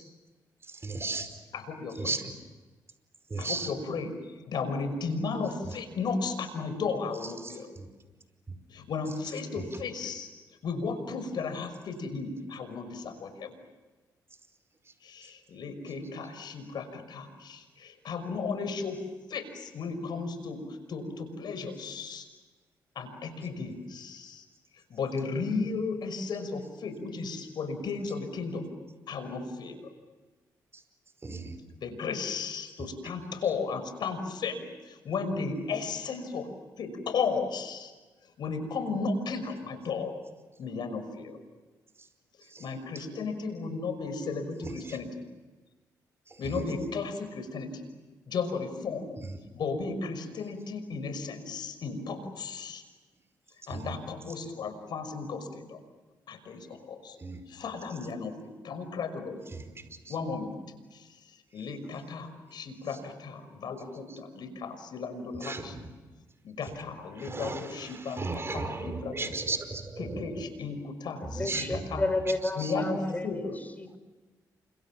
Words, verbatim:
Yes. I hope you're yes. praying. Yes. I hope you're praying that when a demand of faith knocks at my door, I will fail. When I'm face to face with what proof that I have faith in Him, I will not disappoint Him. I will not only show faith when it comes to, to, to pleasures and earthly gains, but the real essence of faith, which is for the gains of the kingdom, I will not fail. The grace to stand tall and stand firm when the essence of faith calls, when it comes knocking at my door, may I not fail. My Christianity will not be a celebrity Christianity. May not be a classic Christianity, just for the form, but will be a Christianity in essence, in purpose. And that purpose is for advancing God's kingdom against all us. Father, may I not fail. Can we cry to God? One moment. Lekata, shibrakata, valakota, lika, silandonashi, gata, leka, shibrakata, kekesh, inkuta, zeshata, may I not fail.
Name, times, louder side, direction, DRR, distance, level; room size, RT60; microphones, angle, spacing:
voice 1, 0.8-1.3 2.0-2.2 3.3-3.7 31.2-31.5 57.2-57.4 65.4-65.6 67.3-67.6 68.2-70.0 71.5-71.6 71.9-72.0, right 3 dB, 35° right, 10 dB, 5.0 m, -33 dB
voice 2, 1.5-2.3 3.4-4.2 4.5-7.7 8.7-10.3 10.6-13.6 15.0-19.0 19.3-22.3 23.0-24.4 24.7-28.7 29.1-29.9 31.8-36.5 36.8-37.9 38.4-40.2 40.6-41.4 42.6-45.2 46.4-47.9 48.3-49.1 49.5-52.8 53.7-55.8 56.3-57.2 57.5-59.4 60.1-60.6 60.9-65.8 66.4-69.5 70.0-72.0 72.6-73.6, left 4 dB, 65° left, 9 dB, 5.7 m, -35 dB
voice 3, 71.4-74.0, left 2 dB, 20° left, 9 dB, 6.1 m, -32 dB
29.5 x 26.5 x 7.6 m, 1.3 s
supercardioid pair, 60°, 8 cm